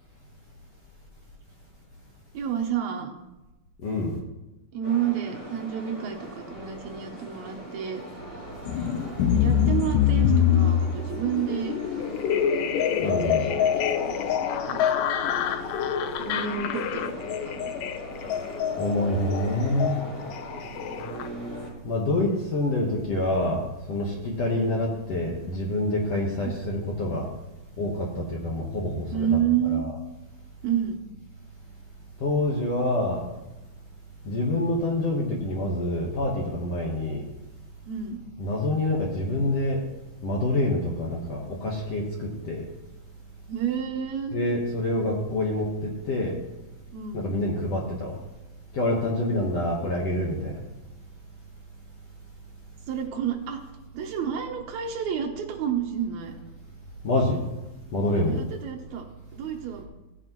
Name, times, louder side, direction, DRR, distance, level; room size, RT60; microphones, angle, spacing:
voice 1, 2.3-3.1 4.7-8.0 9.4-11.7 12.0-12.3 12.8-14.8 16.2-17.7 20.9-21.2 24.5-24.6 26.4-26.5 29.1-29.9 30.6-31.0 37.9-38.2 43.5-44.4 46.9-47.2 52.9-56.3 58.2-59.1 59.3-59.8, right 9 dB, 90° right, 2 dB, 1.5 m, -30 dB
voice 2, 3.8-4.2 13.0-13.5 18.8-20.0 21.8-27.3 27.8-29.3 29.7-29.9 32.2-33.2 34.3-37.2 38.4-39.8 40.2-42.7 44.3-46.3 47.1-48.2 48.7-50.5 57.0-57.4 57.9-58.4, left 1 dB, 60° left, -2 dB, 1.8 m, -26 dB
sound 1, 4.8-21.7, right 1 dB, 5° left, 2.9 m, -40 dB
sound 2, 8.7-21.3, left 8 dB, 80° left, 1.9 m, -25 dB
16.0 x 9.3 x 3.1 m, 1.0 s
omnidirectional pair, 4.4 m